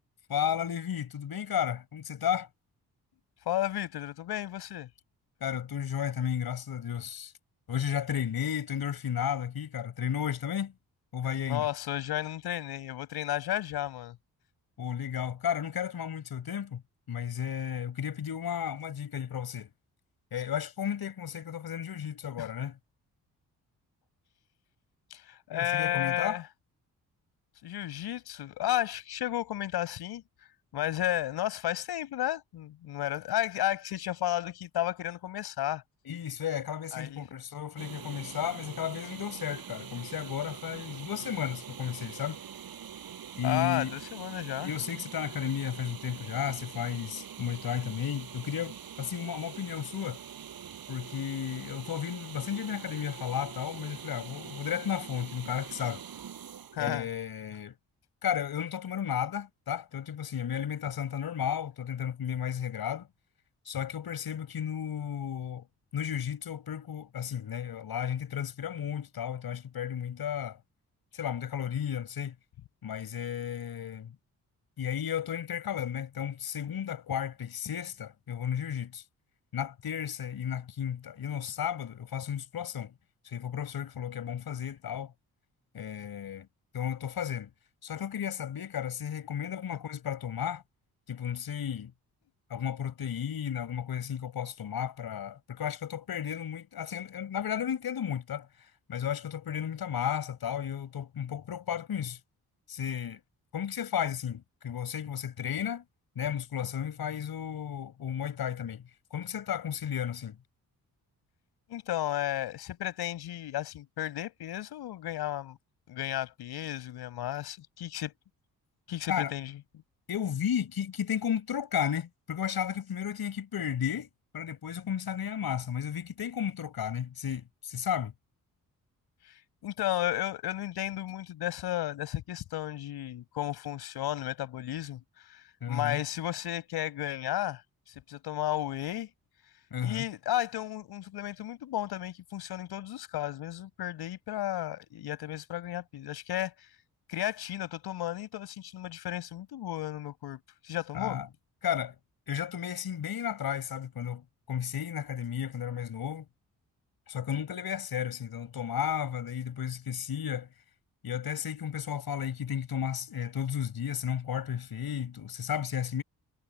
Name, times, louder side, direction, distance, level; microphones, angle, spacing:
voice 1, 0.3-2.5 5.4-7.3 7.7-10.7 11.1-11.7 14.8-16.8 17.1-19.7 20.3-22.8 25.5-26.4 36.1-42.4 43.4-43.9 44.6-50.2 50.9-56.0 56.8-57.8 58.2-63.1 63.7-65.7 65.9-70.6 71.1-72.3 72.8-74.1 74.8-79.0 79.5-82.9 83.2-85.1 85.7-86.5 86.7-87.5 87.8-90.6 91.1-91.9 92.5-102.2 102.7-103.2 103.5-105.8 106.2-110.4 119.1-119.3 120.1-128.1 135.6-136.0 139.7-140.1 150.9-151.3 151.6-152.0 152.3-156.3 157.1-160.5 161.0-166.0, left 9 dB, 70° left, 5.3 m, -33 dB
voice 2, 3.5-4.9 11.5-14.2 22.4-22.5 25.1-26.4 27.6-30.2 30.7-35.8 36.9-37.2 43.4-44.7 56.7-57.1 111.7-115.6 115.9-118.1 118.9-119.5 129.2-137.6 137.9-139.1 139.8-146.7 147.1-150.4 150.6-151.2, left 13 dB, 85° left, 5.2 m, -33 dB
sound 1, 37.8-57.1, right 8 dB, 65° right, 6.6 m, -44 dB
supercardioid pair, 55°, 38 cm